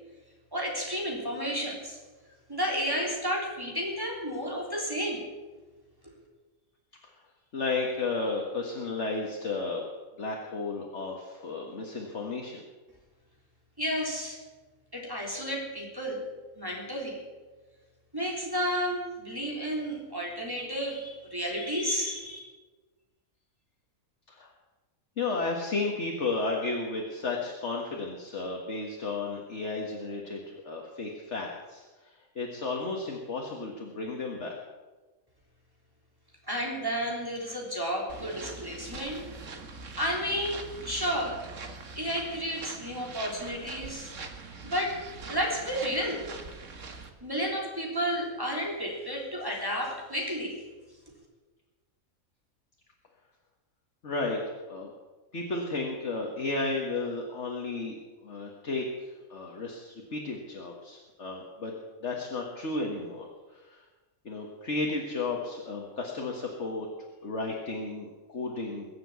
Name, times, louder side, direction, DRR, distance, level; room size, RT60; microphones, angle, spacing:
voice 1, 0.5-2.0 2.5-5.2 13.8-14.4 14.9-16.2 16.6-17.2 18.1-22.4 36.5-39.3 40.0-41.4 42.0-44.1 44.6-45.0 45.3-46.2 47.2-50.6, equal, 15° right, -2 dB, 3.5 m, -32 dB
voice 2, 7.5-9.8 10.2-12.6 24.3-24.5 25.2-34.6 54.0-54.4 54.7-54.9 55.3-58.0 58.2-61.7 62.0-63.3 63.7-63.8 64.3-66.9 67.2-68.9, left 3 dB, 55° left, 0 dB, 1.9 m, -33 dB
sound 1, 38.1-47.1, right 4 dB, 60° right, 1.8 m, -43 dB
21.5 x 7.7 x 8.3 m, 1.3 s
omnidirectional pair, 1.5 m